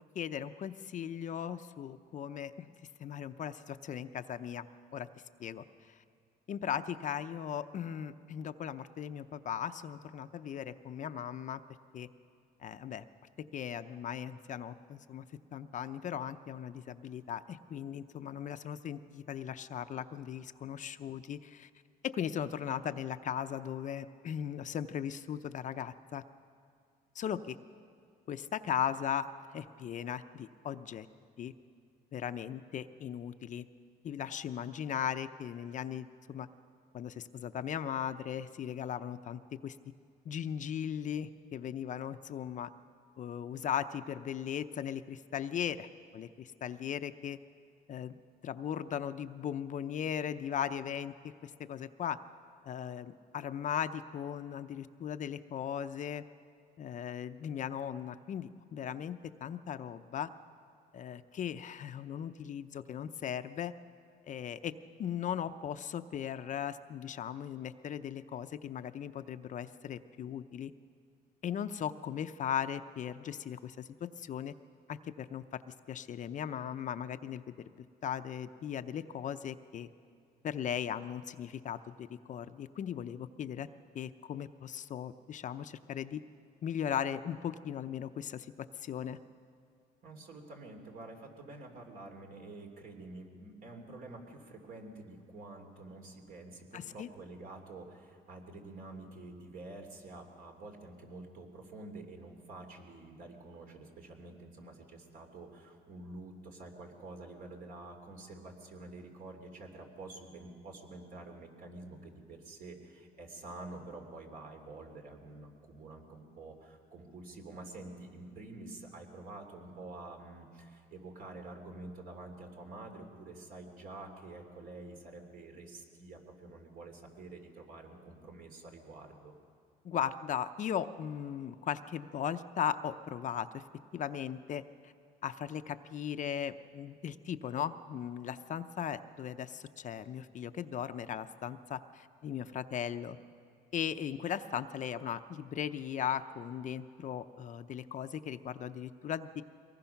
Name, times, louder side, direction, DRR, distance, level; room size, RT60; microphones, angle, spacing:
voice 1, 0.1-2.7 3.0-4.7 4.9-5.1 5.4-6.0 6.5-11.6 11.9-12.1 12.6-13.0 13.4-15.2 15.5-21.7 22.0-26.2 27.1-27.6 28.3-31.1 31.4-31.5 32.1-33.7 34.0-36.5 36.9-39.8 40.3-42.7 43.2-45.9 46.1-47.4 47.9-51.1 51.4-52.2 52.6-56.2 56.8-60.3 60.9-63.7 64.2-70.7 71.4-74.5 74.9-77.4 78.0-79.9 80.4-83.7 83.9-86.2 86.6-88.5 88.8-89.2 96.7-97.1 129.8-133.6 133.9-134.9 135.2-143.2 143.7-149.4, left 9 dB, 45° left, 10 dB, 0.7 m, -38 dB
voice 2, 90.0-129.3, right 2 dB, 60° right, 3 dB, 3.1 m, -48 dB
23.5 x 19.0 x 5.8 m, 2.2 s
cardioid pair, 110°, 17 cm